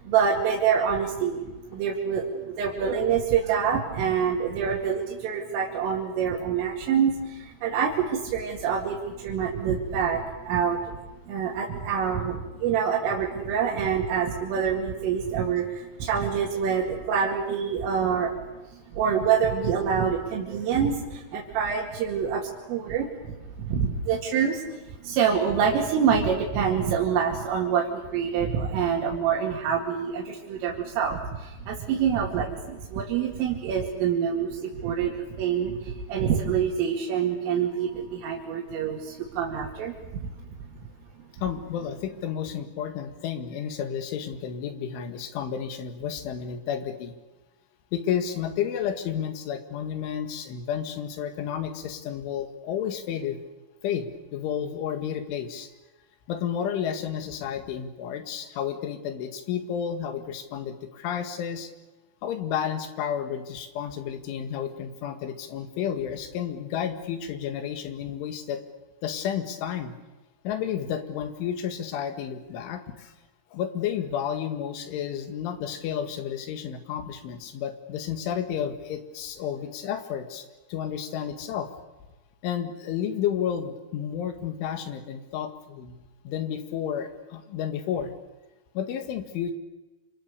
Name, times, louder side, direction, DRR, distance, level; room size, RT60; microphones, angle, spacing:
voice 1, 0.0-11.0 11.3-18.3 18.7-23.3 23.6-40.3, right 7 dB, 85° right, -3 dB, 4.9 m, -26 dB
voice 2, 41.4-47.2 47.9-53.4 53.8-55.7 56.3-61.7 62.2-68.6 69.0-69.9 70.4-73.1 73.5-81.7 82.4-86.0 86.3-88.1 88.8-89.5, left 8 dB, 75° left, 7 dB, 4.1 m, -31 dB
28.5 x 26.0 x 6.8 m, 1.1 s
omnidirectional pair, 5.7 m